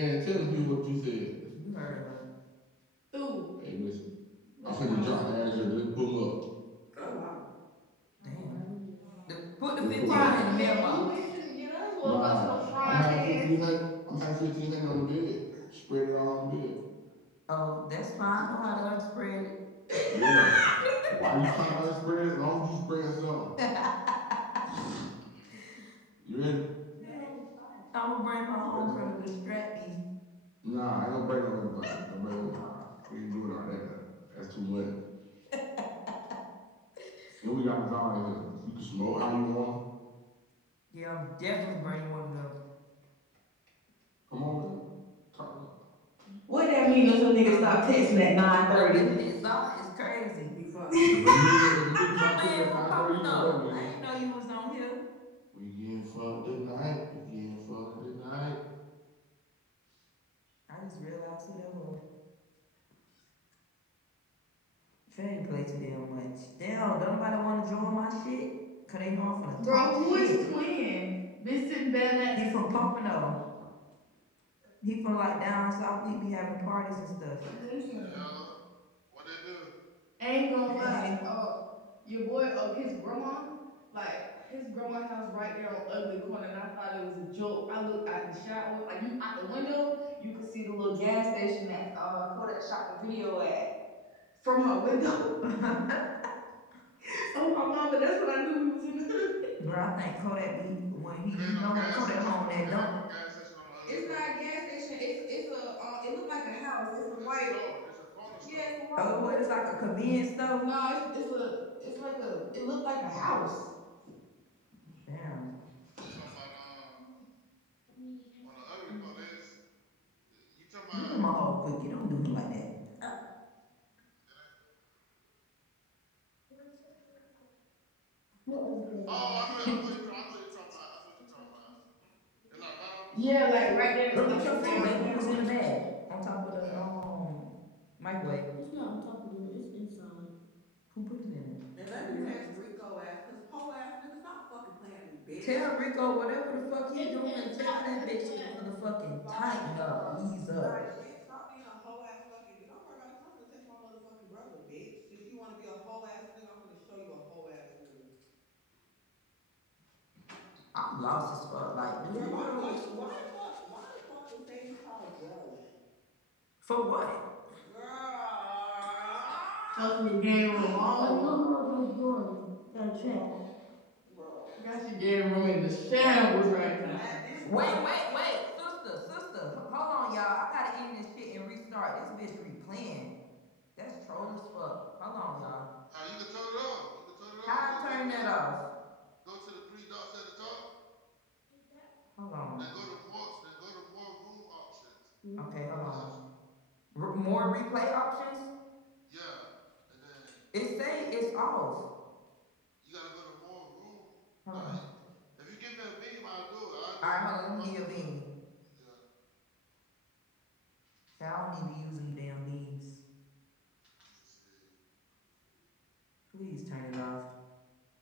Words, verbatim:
And tell the people what you said. You heard her. Ooh. Hey, listen. I'm finna drop the ass and just pull up. Oh, wow. Damn. The, put the fifteen in the mailbox. Nah, I'm having fifteen hundred on the bed. Spread it all on the bed. Oh, that's fine. I know how to unspread it. Yeah. Why you trying to unspread it? As long as you spread something. You ready? I'm gonna bring my homegirl to distract me. Nah, I ain't gonna bring no motherfucker. I can't do it all that. That's too much. Then we got the dog in here. You can smoke how you want. Yeah, I'm definitely bringing one of them. Come on, man. Talk about it. What that mean if some niggas stop texting at nine thirty? It's crazy. No, I didn't know you was on here. We getting fucked tonight. We getting fucked tonight. I just realized who that was. Fanny play too damn much. Damn, don't nobody want to join my shit? Cause they know I'm finna talk. Bro, who is Twin? Vincent Bennett. He from Pompano. He from like down south. We be having parties and stuff. Hello. What they do? Ain't gonna lie. Uh, your boy, uh, his grandma, like his grandma house right there on Ugly Corner, and I thought it was a joke. I looked out the shower, like you out the window, you could see the little gas station that uh Kodak shot the video at from her window. Oh my mama, that's what I knew we was in the hood. But I think Kodak be when he you know when Kodak home that don't. It's not a gas station. It's it's a uh, it looked like a house. It's a white. Yeah, it's a white. Oh, what? It's like a convenience store. No, it's it's a it's like a it looked like a house. Damn. You come on, quick. You don't do it like that. Oh, I know, I know you're talking about. I know you're talking about. It's like right on. Yeah, like right there. Look at your phone. It was in the bag on top of the um microwave. It's not on top of it. It's inside. Who put it in it? And let me text Rico ass, cause whole ass nigga stop fucking playing me, bitch. Tell Rico whatever the fuck he doing and text that bitch for the fucking tighten up, ease up. Right, bitch, stop being a whole ass fucking nigga. Don't worry about it, cause I'm finna text my motherfucking brother, bitch. Since you wanna be a whole ass nigga, I'm finna show you a whole ass nigga. I'm lost as fuck. Like, do you why, why, why the fuck? Why the fuck is Sadie called bro? For what? Girl, fucking the game room all over. Got check. Bro, got your game room in the shambles right now. Wait, wait, wait, sister, sister, hold on, y'all. I gotta end this shit and restart. This bitch replaying. That's troll as fuck. Hold on, y'all. Uh, you can turn it off. You can turn it off. How I turn that off? Go to the three dots at the top. Hold on. Then go to more, then go to more room options. Okay, hold on. R more replay options? Yeah. And then it say it's off. You gotta go to more room. Hold on. Right. If you give me a beam, I'll do it. I'll Alright, hold on, let me give you a beam. Yeah. I don't need to use them damn beams. Please turn it off.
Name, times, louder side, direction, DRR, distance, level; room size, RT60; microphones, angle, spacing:
voice 1, 0.0-1.3 3.6-4.0 4.6-6.3 8.2-9.0 9.8-10.3 12.0-12.6 12.8-13.8 14.1-16.8 20.1-20.5 21.1-23.5 25.7-25.9 26.2-26.6 27.0-27.9 28.7-28.9 30.6-34.0 34.3-34.9 37.4-39.8 44.3-44.8 45.3-45.7 46.2-46.4 51.1-53.9 55.5-58.6, equal, 55° right, -10 dB, 1.5 m, -32 dB
voice 2, 1.6-2.2 8.2-8.7 9.3-11.0 17.5-19.5 20.8-21.1 21.4-21.5 23.6-24.6 25.5-26.0 27.0-27.3 27.9-30.0 31.8-32.0 32.3-32.4 35.5-35.6 37.0-37.4 40.9-42.5 47.5-48.0 48.7-50.5 52.3-55.0 60.7-62.0 65.1-68.5 68.9-69.9 70.1-70.4 72.4-73.4 74.8-77.4 80.7-81.2 95.4-96.3 96.7-96.8 99.6-102.9 109.0-110.7 115.1-115.5 117.0-117.1 118.0-118.5 118.9-119.1 120.9-122.7 123.0-123.1 126.5-126.7 127.1-127.2 128.5-129.2 129.7-129.8 131.4-131.5 134.1-135.8 136.1-137.5 138.0-140.3 141.0-141.6 141.9-142.3 145.4-150.7 160.7-162.7 166.7-167.2 167.5-167.6 171.0-172.4 172.7-173.2 174.5-174.6 175.7-176.2 176.8-177.0 177.5-183.1 183.8-185.6 187.5-188.5 191.7-191.9 192.2-192.7 195.2-196.1 197.0-198.5 200.5-201.8 204.5-204.8 207.0-208.2 211.2-212.8 216.3-217.3, left 2 dB, 45° left, 0 dB, 0.4 m, -34 dB
voice 3, 4.6-5.1 10.1-13.5 19.9-20.7 46.5-49.1 50.9-52.3 69.6-71.1 71.4-72.5 77.4-78.2 80.2-81.5 82.0-83.4 83.9-89.9 90.2-93.6 94.4-95.3 97.0-99.2 103.9-107.5 108.4-109.4 110.6-113.6 116.0-116.2 133.1-135.3 169.8-171.4 174.6-177.1, left 1 dB, 35° right, -9 dB, 1.4 m, -29 dB
voice 4, 7.0-7.4 18.4-18.5 24.6-25.5 50.5-51.2 135.3-135.5 141.8-145.5 149.2-150.2 150.6-158.0 160.9-161.1 162.1-165.6 167.5-170.0 170.5-170.9 172.9-173.5 174.1-174.6 177.0-177.9 184.1-184.3 185.4-185.5 214.0-214.1 216.9-217.0, equal, 5° right, -10 dB, 1.1 m, -43 dB
voice 5, 77.5-78.6 79.1-79.7 80.6-80.7 101.3-104.3 106.9-108.7 116.0-117.0 118.4-119.6 120.3-121.2 124.3-124.7 129.1-131.7 132.5-133.5 134.1-134.2 136.6-136.9 185.9-188.3 189.2-190.6 192.6-195.0 195.9-196.2 199.1-199.5 199.9-200.4 202.8-204.1 204.5-204.8 205.4-207.3 207.5-208.1 208.8-209.0 214.2-214.7, right 2 dB, 70° right, 0 dB, 0.4 m, -44 dB
4.3 x 2.4 x 2.4 m, 1.3 s
head